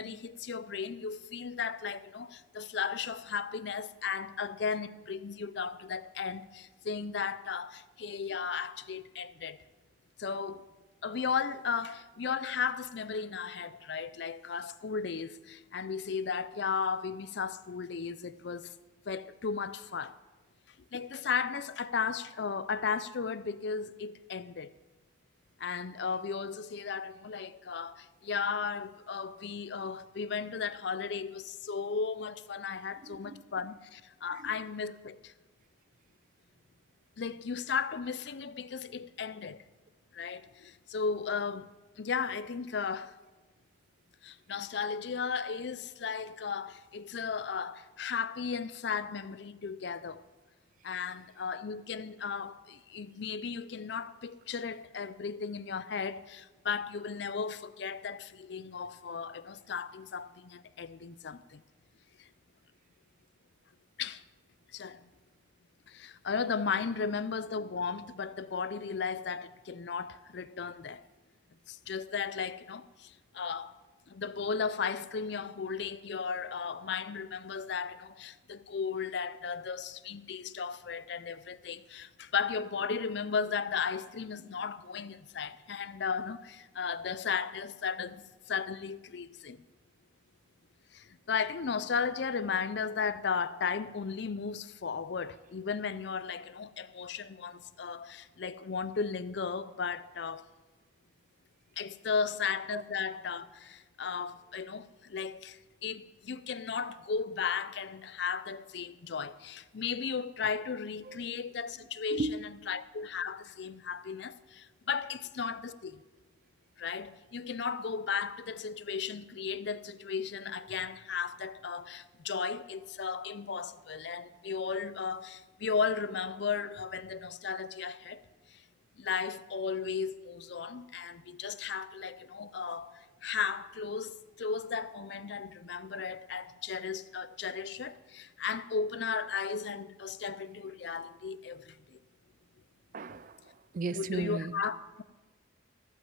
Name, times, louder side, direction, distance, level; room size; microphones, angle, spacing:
voice 1, 0.0-9.6 10.2-10.7 11.0-18.7 19.1-20.2 20.9-24.7 25.6-35.3 37.2-39.6 40.1-43.2 44.2-50.2 50.8-61.6 62.2-62.3 64.0-64.2 64.7-65.1 65.9-71.0 71.7-73.7 74.1-89.6 90.9-100.5 101.8-116.0 116.8-128.2 128.5-128.6 129.0-142.0 143.9-145.0, left 5 dB, 60° left, 0.5 m, -35 dB
voice 2, 33.0-33.4 34.3-34.5 102.7-102.8 111.0-111.2 112.1-112.4 142.9-144.5, right 3 dB, 40° right, 0.3 m, -36 dB
15.5 x 5.5 x 7.5 m
head